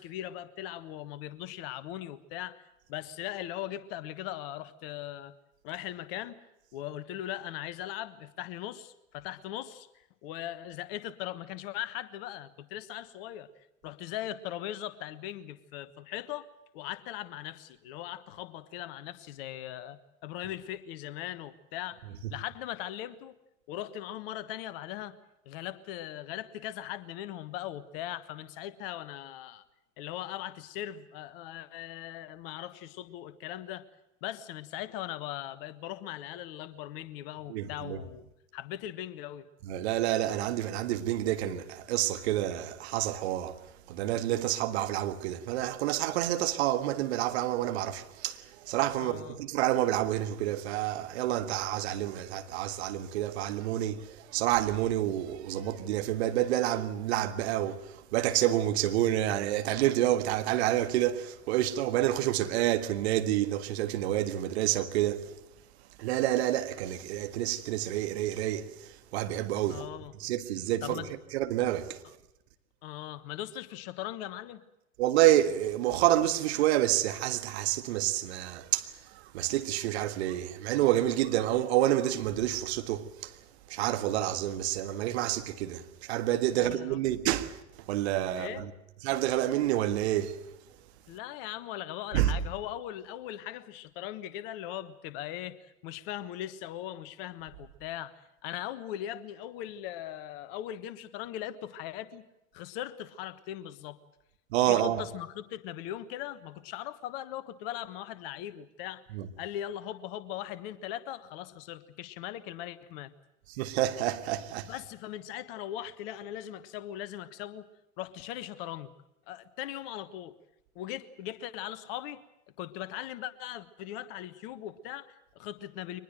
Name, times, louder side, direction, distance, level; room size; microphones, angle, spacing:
voice 1, 0.0-2.6 2.9-5.3 5.6-6.4 6.7-13.5 13.8-16.5 16.7-22.0 22.3-23.3 23.7-25.2 25.4-29.6 30.0-33.9 34.2-39.5 49.0-49.4 69.7-70.1 70.8-71.1 72.8-74.6 86.5-87.0 88.4-88.6 91.1-102.2 102.5-104.0 104.7-109.0 109.4-113.1 114.7-117.7 118.0-118.9 119.3-120.3 120.7-122.2 122.6-126.0, left 12 dB, 45° left, 1.4 m, -39 dB
voice 2, 37.5-38.0 39.6-43.6 43.9-65.4 66.0-69.9 70.2-71.0 71.3-72.0 75.0-83.3 83.7-87.6 87.9-88.7 89.0-90.4 92.1-92.3 104.5-105.0 109.1-109.3 113.5-114.7, right 13 dB, 55° right, 1.7 m, -28 dB
23.0 x 20.0 x 7.9 m
figure-of-eight pair, 85°, 39 cm